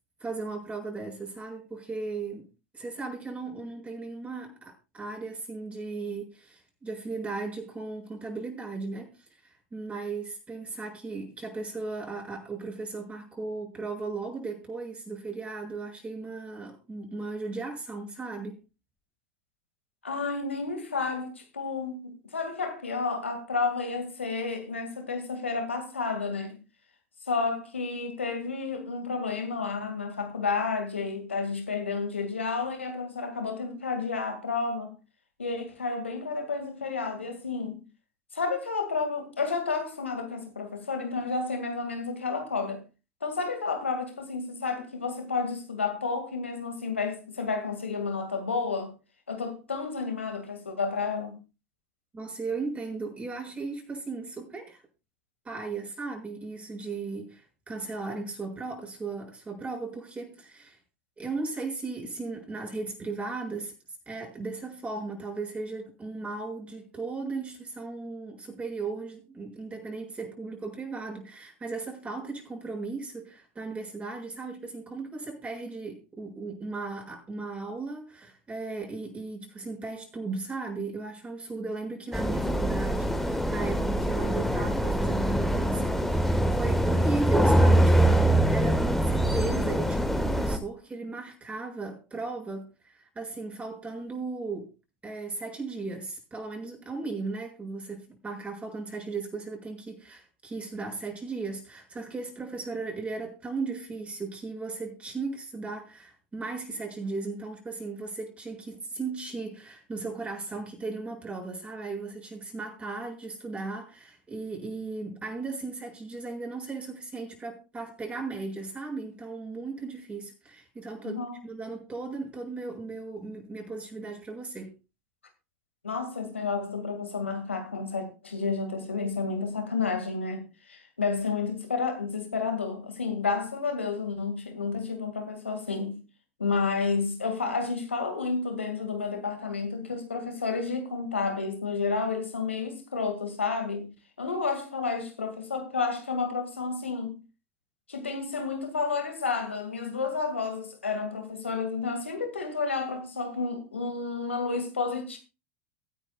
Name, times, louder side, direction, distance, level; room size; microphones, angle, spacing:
voice 1, 0.2-2.5 2.7-18.6 52.1-54.8 55.4-60.8 61.2-63.7 64.1-94.7 95.0-124.7, right 3 dB, 20° right, 7.0 m, -36 dB
voice 2, 20.0-26.6 27.3-34.9 35.4-37.8 38.3-42.8 43.2-48.9 49.3-51.4 121.0-121.4 125.8-136.0 136.4-147.2 147.9-155.2, left 4 dB, 85° left, 2.2 m, -31 dB
sound 1, 82.1-90.6, right 1 dB, 5° left, 1.6 m, -24 dB
23.0 x 9.8 x 2.4 m
figure-of-eight pair, 80°, 6 cm